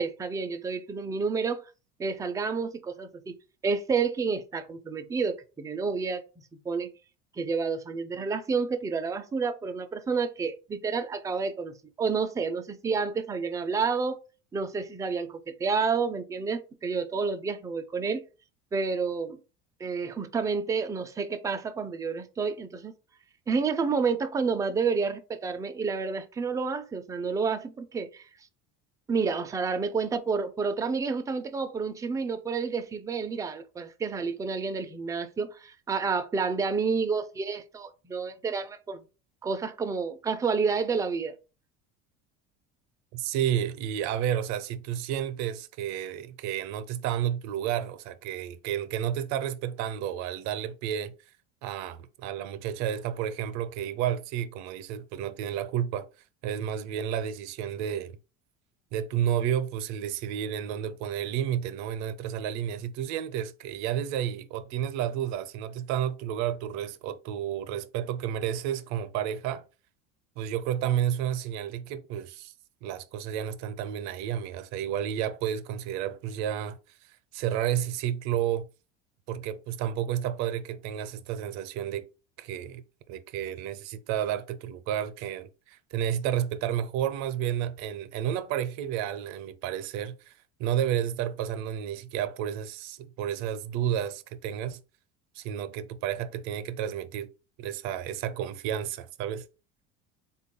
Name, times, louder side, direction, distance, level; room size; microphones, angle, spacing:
voice 1, 0.0-1.7 2.0-3.4 3.6-6.2 6.7-6.9 7.4-14.2 14.5-18.2 18.7-19.4 19.8-22.9 23.5-28.2 29.1-39.1 39.4-41.3, right 5 dB, 10° right, 0.3 m, -29 dB
voice 2, 43.1-51.1 51.6-56.1 56.4-58.2 58.9-69.6 70.4-72.5 72.8-78.7 79.3-82.1 82.4-82.8 83.1-90.3 90.6-94.8 95.4-97.3 97.6-99.4, right 10 dB, 65° right, 0.5 m, -31 dB
3.5 x 2.3 x 3.6 m
supercardioid pair, 115°, 31 cm